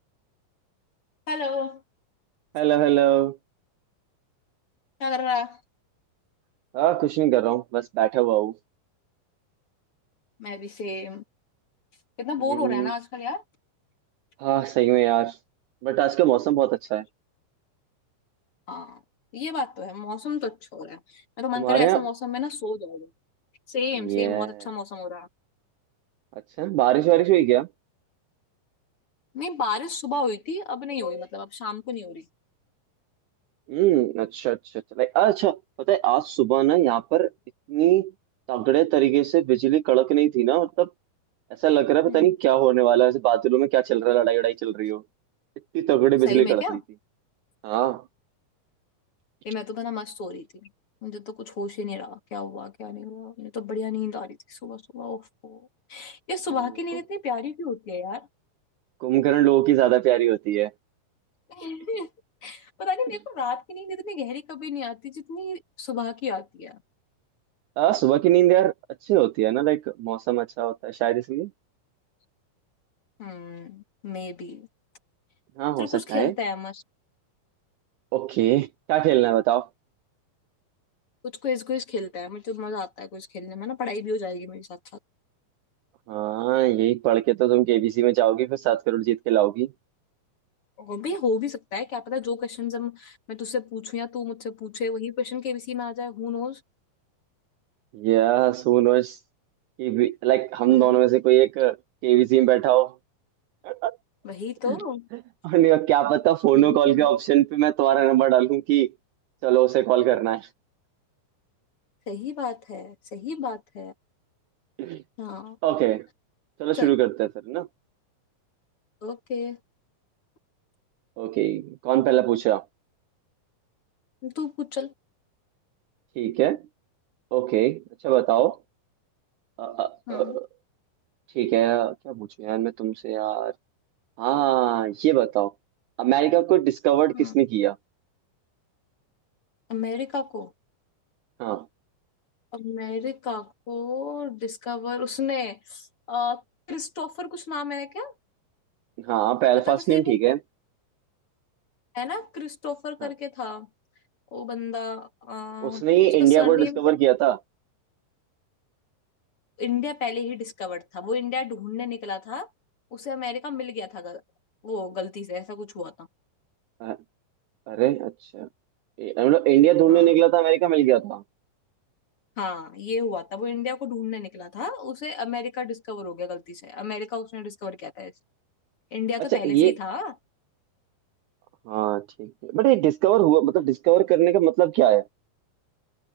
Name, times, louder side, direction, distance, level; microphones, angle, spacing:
voice 1, 1.3-1.8 5.0-5.6 10.4-11.2 12.2-13.4 18.7-19.0 19.3-23.1 23.7-25.3 29.3-32.3 42.1-42.3 46.2-46.8 49.4-50.7 51.0-55.6 55.9-58.3 61.5-62.1 62.4-66.8 73.2-74.7 75.8-76.8 81.2-84.8 90.8-96.6 100.7-101.0 104.2-105.1 106.5-107.1 112.1-113.9 115.2-115.6 116.7-116.9 119.0-119.6 124.2-124.9 130.1-130.4 137.1-137.3 139.7-140.5 142.5-146.4 146.7-148.1 149.5-150.2 151.9-153.7 154.3-155.9 156.2-157.0 159.6-162.5 162.9-164.2 164.6-166.1 169.9-170.1 172.4-178.1 178.9-180.1, left 5 dB, 40° left, 3.2 m, -31 dB
voice 2, 2.5-3.4 6.7-8.5 12.5-12.9 14.4-15.4 15.8-17.1 21.6-22.0 24.0-24.5 26.6-27.7 33.7-35.6 35.9-37.3 37.7-38.1 38.5-40.9 41.6-45.0 45.8-46.8 47.6-48.0 59.0-60.7 67.8-68.7 69.0-71.5 75.6-76.3 78.1-79.7 86.1-89.7 97.9-99.2 99.8-101.8 102.0-102.9 103.6-104.0 104.7-104.8 105.4-108.9 109.4-110.5 114.8-115.0 115.6-116.1 116.6-117.7 121.2-122.6 126.2-126.6 127.3-128.6 129.6-130.5 131.4-133.5 134.2-135.5 136.0-137.8 141.4-141.7 149.0-150.4 155.6-157.4 166.8-167.0 167.7-168.5 169.0-171.2 179.3-179.7 181.7-185.0, right 15 dB, 85° right, 1.8 m, -21 dB
omnidirectional pair, 4.1 m